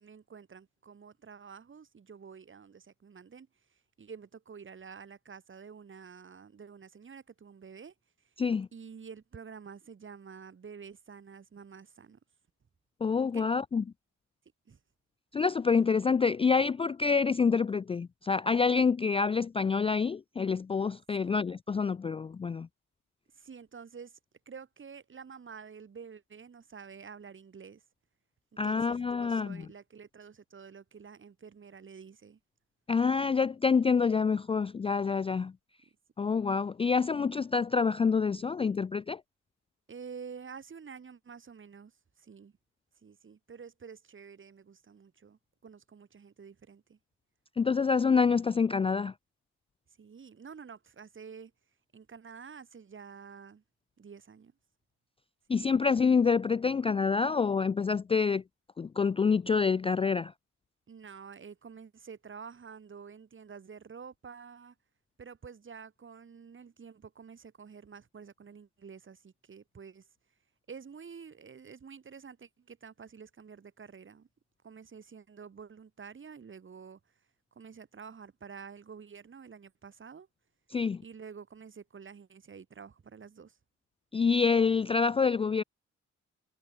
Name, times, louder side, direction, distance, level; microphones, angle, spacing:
voice 1, 0.0-3.5 4.0-7.9 8.7-12.2 13.3-13.5 14.7-14.8 21.2-21.3 23.3-24.2 24.5-27.8 28.5-32.4 39.9-41.9 42.2-42.5 43.0-47.0 50.0-51.5 51.9-53.6 54.0-54.5 55.5-55.6 60.9-64.7 65.2-70.1 70.7-74.3 74.6-77.0 77.5-80.3 81.0-83.6, right 6 dB, 40° right, 6.2 m, -49 dB
voice 2, 13.0-13.8 15.3-22.7 28.6-29.7 32.9-35.5 36.2-39.2 47.6-49.1 55.5-58.4 58.8-60.3 80.7-81.0 84.1-85.6, left 5 dB, 20° left, 0.4 m, -27 dB
cardioid pair, 90°, 30 cm